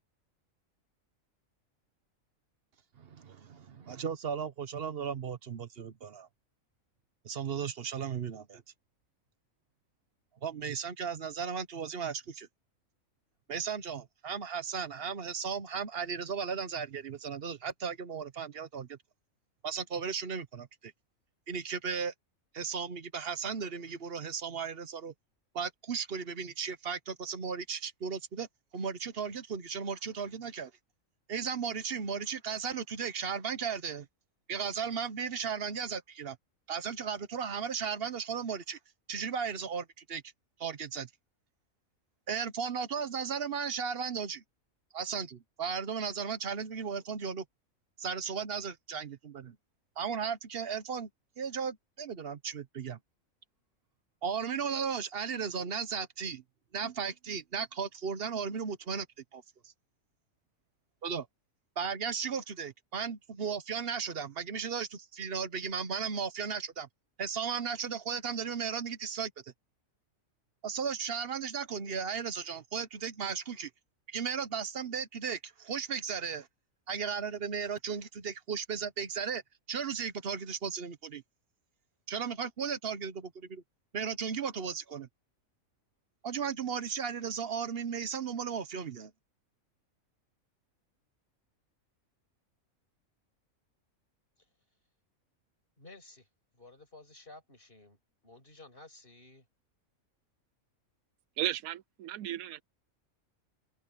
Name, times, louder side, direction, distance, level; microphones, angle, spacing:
voice 1, 3.0-6.3 7.2-8.6 10.4-12.5 13.5-19.0 19.6-20.9 21.5-22.1 22.5-25.1 25.5-28.5 28.7-30.7 31.3-34.1 34.5-36.4 36.7-38.8 39.1-40.2 40.6-41.1 42.3-44.4 44.9-47.4 48.0-49.6 50.0-51.1 51.4-53.0 54.2-56.4 56.7-59.1 59.3-59.7 61.0-61.3 61.8-66.9 67.2-69.3 70.6-73.7 74.1-76.5 76.9-79.4 79.7-81.2 82.1-83.6 83.9-85.1 86.2-89.1, right 6 dB, 50° right, 1.1 m, -35 dB
voice 2, 95.8-96.3 96.5-98.0 98.2-99.4, left 2 dB, 40° left, 6.9 m, -53 dB
voice 3, 101.4-102.6, right 12 dB, 85° right, 1.0 m, -34 dB
omnidirectional pair, 1.4 m